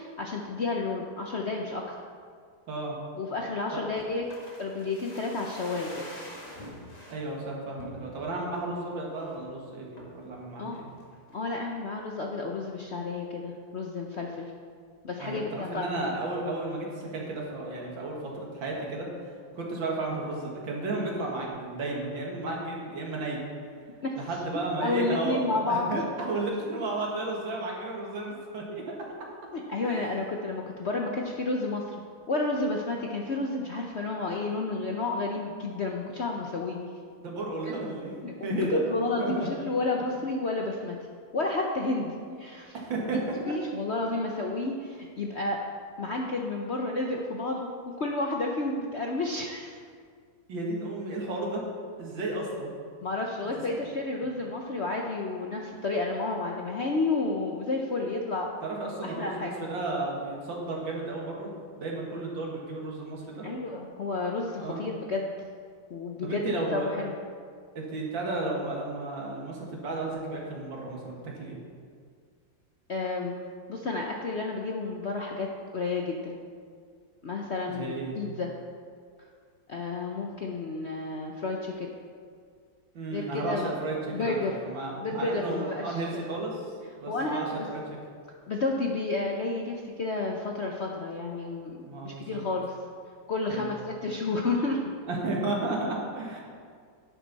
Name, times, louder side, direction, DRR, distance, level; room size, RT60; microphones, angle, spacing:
voice 1, 0.0-2.0 3.2-4.2 4.6-6.0 10.6-10.8 11.3-14.5 15.0-16.0 24.0-24.1 24.8-26.0 29.5-32.0 32.3-36.8 37.6-37.7 38.2-41.0 41.3-42.7 43.0-45.6 46.0-47.7 48.0-49.8 53.0-58.5 59.0-59.5 63.4-65.5 65.9-67.1 72.9-73.4 73.7-75.5 75.7-76.3 77.2-78.5 79.7-81.9 83.1-83.7 84.1-84.6 85.0-86.2 87.1-87.7 88.5-92.7 93.3-94.8, left 3 dB, 55° left, 0 dB, 0.7 m, -31 dB
sound 1, 4.0-7.2 7.8-8.4 8.8-8.9 9.2-9.5 10.0-10.3 10.7-11.4 11.7-11.8, left 1 dB, 20° left, 1.6 m, -46 dB
voice 2, 7.1-10.9 15.2-23.5 24.2-28.9 37.2-38.8 39.2-39.5 42.9-43.2 44.1-44.2 50.5-51.6 52.0-52.7 58.6-63.4 64.6-64.8 66.2-66.9 67.8-71.6 77.6-78.1 82.9-86.7 86.9-87.8 91.8-92.4 93.5-93.7 95.1-96.4, right 2 dB, 75° right, -2 dB, 2.5 m, -33 dB
11.0 x 10.0 x 4.1 m, 2.1 s
omnidirectional pair, 2.1 m